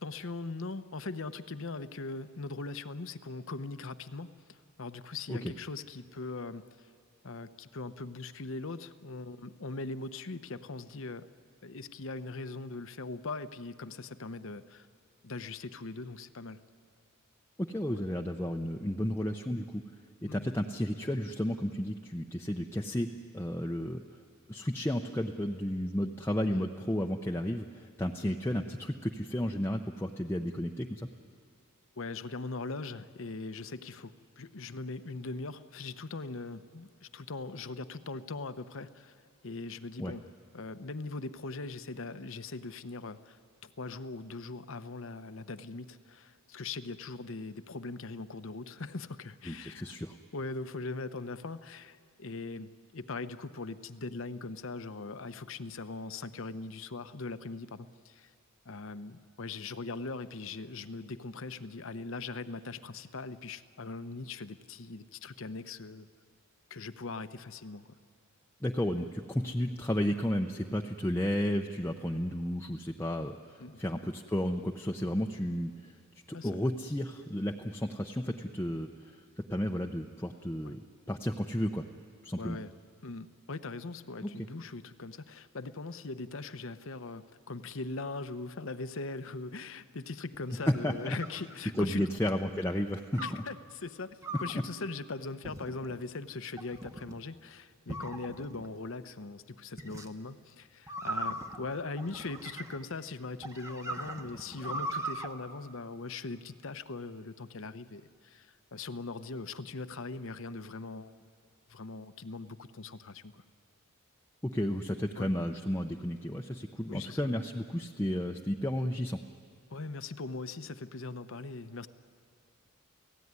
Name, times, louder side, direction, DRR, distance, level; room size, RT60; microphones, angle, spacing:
voice 1, 0.0-6.9 7.2-11.3 11.6-14.9 15.2-16.6 17.9-18.0 20.3-20.5 26.5-26.6 28.2-28.5 32.0-40.2 40.5-50.0 50.3-58.3 58.6-66.1 66.7-67.9 71.2-71.3 73.6-73.8 76.3-76.5 80.6-80.7 82.4-82.7 83.0-92.0 93.2-111.1 111.7-113.4 115.2-115.3 116.9-117.3 119.7-121.9, left 3 dB, 65° left, 11 dB, 0.9 m, -40 dB
voice 2, 17.6-19.8 20.2-23.1 23.3-24.0 24.5-31.1 40.0-40.1 49.5-50.1 68.6-76.0 76.4-81.9 82.2-82.6 84.2-84.3 90.8-91.2 91.8-93.4 114.4-119.2, equal, 10° left, 1 dB, 0.7 m, -33 dB
sound 1, 90.3-92.2 93.2-93.5 94.2-94.7 95.4-96.0 96.6-97.2 97.9-98.7 99.8-100.1 100.9-102.9 103.4-105.3, right 1 dB, 15° right, 1.2 m, -40 dB
29.5 x 17.0 x 9.6 m, 2.2 s
head